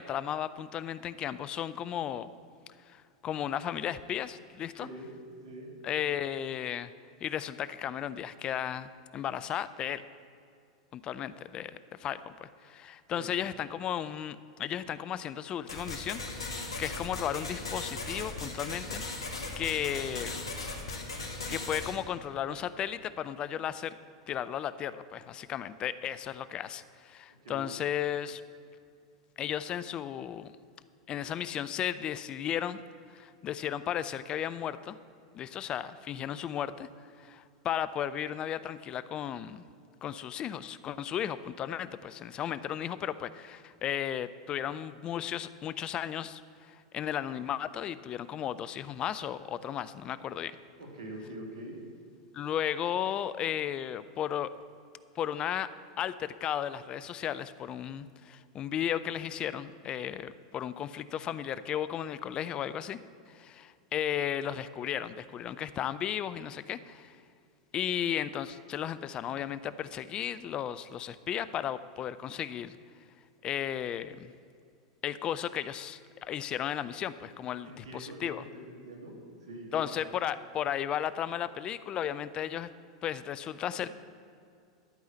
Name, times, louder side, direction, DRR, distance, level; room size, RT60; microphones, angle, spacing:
voice 1, 0.0-2.3 2.9-4.9 5.8-6.9 7.2-10.0 10.9-20.5 21.5-24.0 24.3-28.4 29.4-30.5 31.1-32.8 33.1-35.0 35.3-36.9 37.2-39.6 40.0-50.5 52.3-54.5 55.2-55.7 56.0-63.0 63.3-67.2 67.7-72.8 73.4-74.3 75.0-76.0 76.3-78.4 79.7-82.7 83.0-83.9, left 10 dB, 35° left, 15 dB, 0.4 m, -35 dB
voice 2, 4.8-5.1 5.4-5.7 13.1-13.3 27.4-27.6 50.8-51.8 77.6-80.1 83.7-83.9, right 1 dB, 75° right, 0 dB, 2.7 m, -44 dB
sound 1, 15.7-22.0, left 3 dB, 85° left, 1.6 m, -38 dB
12.0 x 5.5 x 8.2 m, 2.4 s
hypercardioid pair, 95°, 3 cm